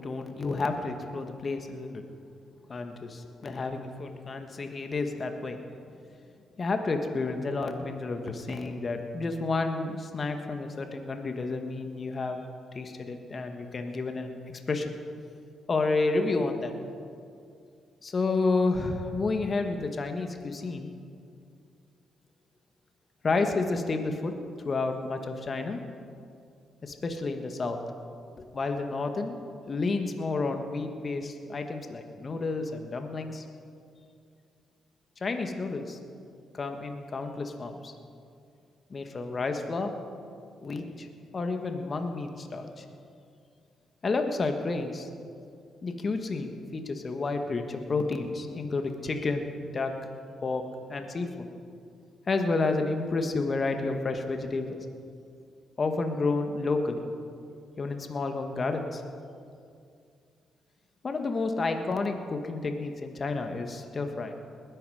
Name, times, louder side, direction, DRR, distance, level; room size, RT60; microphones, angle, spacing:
voice 1, 0.0-2.0 2.7-5.6 6.6-12.4 12.7-14.4 14.7-14.9 15.7-16.7 18.0-20.9 23.2-24.3 24.6-25.8 26.8-27.8 28.4-29.3 29.7-33.4 35.2-36.0 36.5-37.9 38.9-39.9 40.6-41.1 41.3-42.8 44.0-45.1 45.8-49.9 50.4-50.6 50.9-51.5 52.3-54.8 55.8-57.0 57.8-59.0 61.0-64.3, left 3 dB, 45° left, 5 dB, 1.6 m, -30 dB
20.0 x 10.0 x 5.0 m, 2.3 s
supercardioid pair, 50°, 0 cm